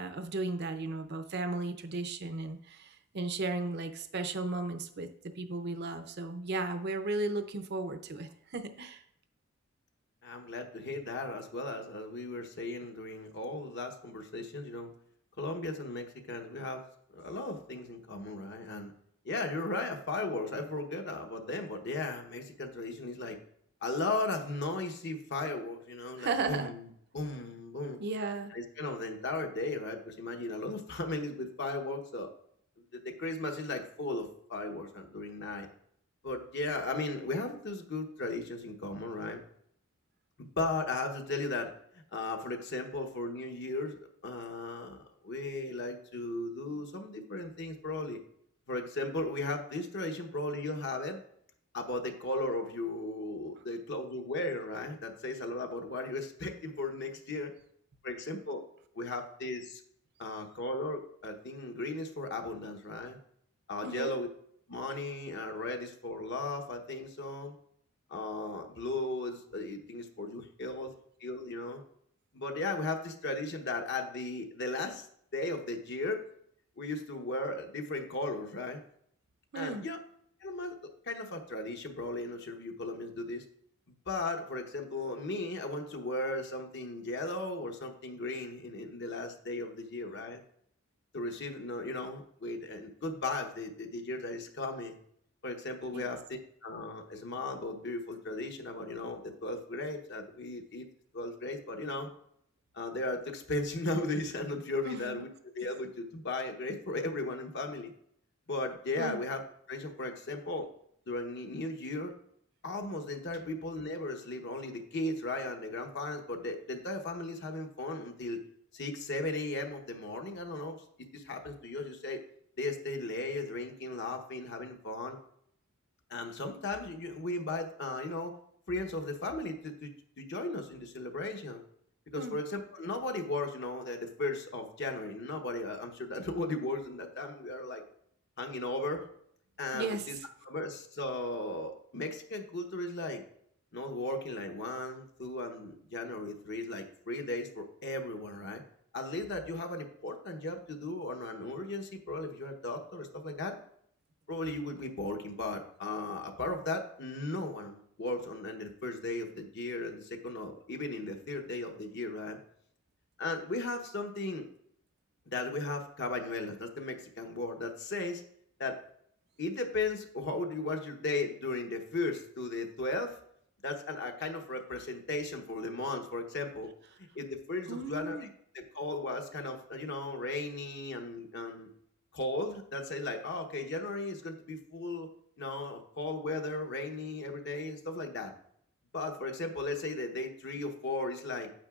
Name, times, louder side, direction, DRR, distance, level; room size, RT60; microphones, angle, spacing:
voice 1, 0.0-9.0 26.2-26.7 28.0-28.5 63.8-64.1 79.5-79.8 95.9-96.1 104.8-105.2 109.0-109.2 132.2-132.4 139.7-140.1 177.7-178.3, right 3 dB, 55° right, 8 dB, 0.6 m, -35 dB
voice 2, 10.2-14.9 15.4-16.8 17.1-18.9 19.2-23.4 23.8-28.0 28.5-32.3 32.9-35.7 36.2-39.4 40.4-41.7 42.1-48.2 48.7-51.2 51.7-57.5 58.0-58.6 58.9-59.8 60.2-63.2 63.7-64.3 64.7-67.6 68.1-70.9 71.2-71.8 72.3-75.1 75.3-76.2 76.8-78.8 79.5-80.0 80.4-80.7 81.1-83.4 84.1-90.4 91.1-95.0 95.4-100.9 101.1-102.1 102.7-105.3 105.6-107.9 108.5-109.4 109.7-110.7 111.1-112.2 112.6-118.4 118.7-120.8 121.1-122.2 122.6-125.2 126.1-128.3 128.7-131.6 132.1-137.8 138.4-139.1 139.6-140.2 140.5-143.2 143.7-148.6 148.9-153.6 154.3-162.4 163.2-164.5 165.3-168.2 168.6-168.8 169.4-173.2 173.6-176.7 177.1-178.3 178.5-181.7 182.1-185.1 185.4-188.3 188.9-191.5, left 2 dB, 60° left, 3 dB, 1.0 m, -36 dB
8.9 x 8.9 x 2.4 m, 0.69 s
head